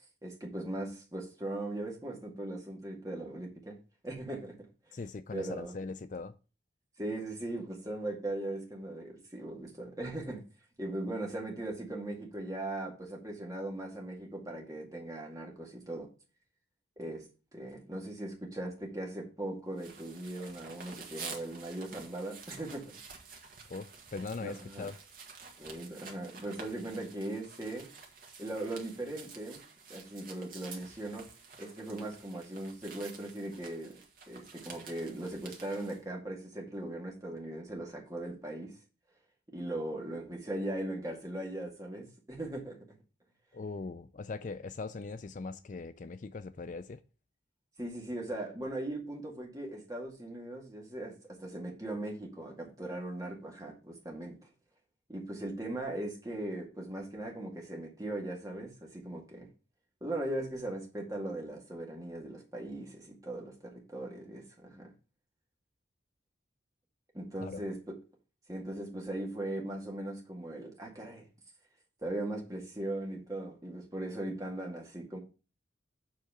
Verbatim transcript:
Es que pues más, pues Trump, ya ves cómo está todo el asunto ahorita de la política. Sí, sí, con los Pero aranceles y todo. sí, sí, sí, pues Trump acá ya ves que anda de agresivo, ¿listo? Y pues bueno, se ha metido así con México, ya pues ha presionado más a México para que detenga narcos y todo. Este, no sé si escuchaste que hace poco detuvieron a uno que se llamaba el Mayo Zambada. Uf, pues no, no había escuchado. Eh, ajá, pues haz de cuenta que ese, lo, lo diferente, así por lo que lo menciono, es que fue más como así un secuestro, así de que, este, como que lo secuestraron de acá, parece ser que el gobierno estadounidense lo sacó del país y lo, lo enjuició allá y lo encarceló allá, ¿sabes? Uh, o sea que Estados Unidos hizo más que, que México, se podría decir. Sí, sí, sí, o sea, bueno, ahí el punto fue que Estados Unidos ya se, hasta se metió a México a capturar un narco, ajá, justamente. Y pues el tema es que, pues más que nada como que se metió, ya sabes, así como que, pues bueno, ya ves que se respeta lo de las soberanías de los países y todos los territorios y eso, ajá. Claro. Entonces, pues, sí, entonces pues ahí fue más o menos como el, ah, caray, todavía más presión y todo. Y pues por eso ahorita andan así como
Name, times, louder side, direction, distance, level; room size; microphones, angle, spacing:
voice 1, 0.2-3.8 4.0-4.5 5.3-5.8 7.0-10.4 10.8-16.1 17.0-17.3 17.5-22.8 24.4-24.9 25.6-27.9 28.4-29.6 29.9-31.3 31.6-34.0 34.3-38.8 39.5-42.8 47.8-54.4 55.1-59.5 60.0-64.9 67.1-68.0 68.5-71.3 72.0-75.2, right 1 dB, 20° right, 2.1 m, -39 dB
voice 2, 4.9-6.3 23.7-24.9 43.5-47.0 67.4-67.6, left 3 dB, 40° left, 0.4 m, -40 dB
sound 1, 19.8-36.0, right 5 dB, 50° right, 1.8 m, -50 dB
7.5 x 4.8 x 6.5 m
head